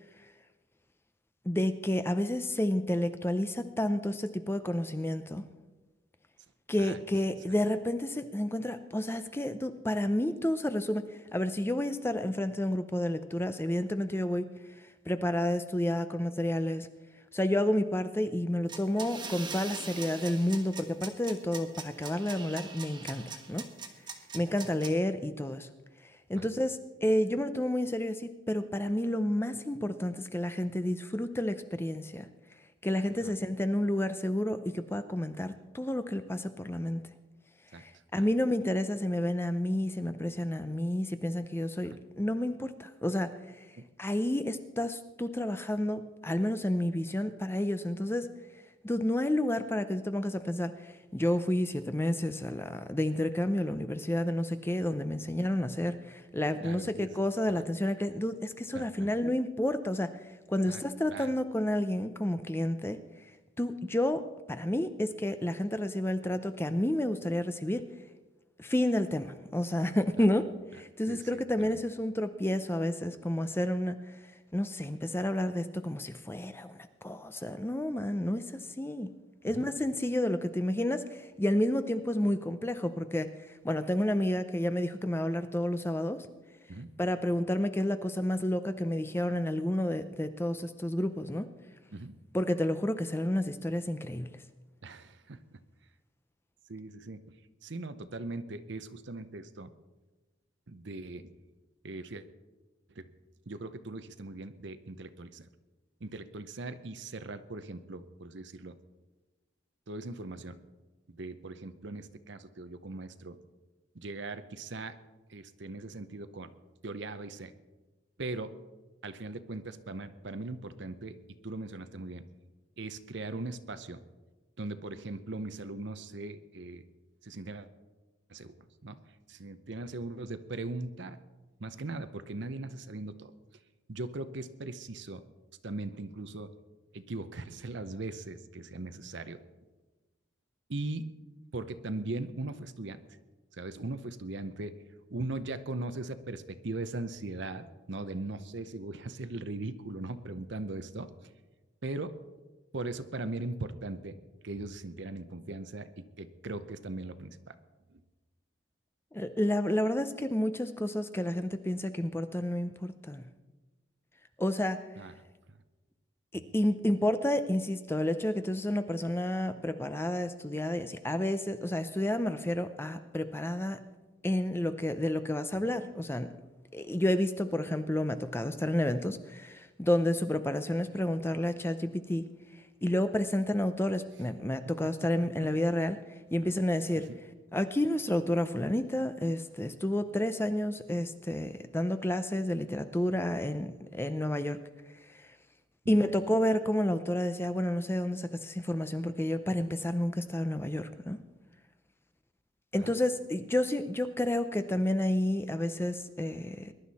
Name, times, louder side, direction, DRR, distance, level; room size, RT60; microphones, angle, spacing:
voice 1, 1.5-5.4 6.7-14.5 15.1-16.9 17.3-23.6 24.3-25.7 26.3-32.3 32.8-37.0 37.8-43.3 43.6-43.7 44.0-48.3 48.8-63.0 63.6-67.8 68.6-74.0 74.5-79.1 79.4-86.3 87.0-91.5 92.3-94.3 159.1-163.3 164.4-164.8 166.3-173.8 174.2-176.3 176.7-182.3 182.8-186.0 186.3-187.1 187.5-194.6 195.2-195.3 195.9-201.2 202.7-206.7, left 1 dB, 10° left, 10 dB, 0.5 m, -30 dB
sound 1, 18.7-24.9, right 5 dB, 20° right, 1.2 m, -42 dB
voice 2, 56.6-57.1 57.5-57.6 58.7-59.1 60.7-60.8 61.1-61.3 70.2-70.3 71.1-71.8 79.4-79.7 86.7-86.9 91.9-92.1 94.8-95.6 96.7-97.3 97.6-99.7 100.7-101.2 101.8-102.2 102.9-103.1 103.5-105.5 106.0-108.7 109.9-110.6 111.1-113.4 113.9-115.0 115.3-116.5 116.8-117.5 118.2-118.6 119.0-121.2 121.4-122.2 122.8-124.0 124.6-126.8 127.2-127.7 128.3-128.5 128.8-129.0 129.3-131.2 131.6-133.3 133.9-135.2 135.6-136.5 136.9-139.4 140.7-141.1 141.5-143.0 143.5-144.8 145.1-151.1 151.8-152.2 152.7-154.1 154.4-155.9 156.2-157.5 157.9-158.0 165.0-165.1 166.3-166.4 175.5-175.7 186.9-187.2 195.8-196.1 202.8-203.0, right 2 dB, 60° right, 11 dB, 0.8 m, -39 dB
21.0 x 11.5 x 4.2 m, 1.2 s
head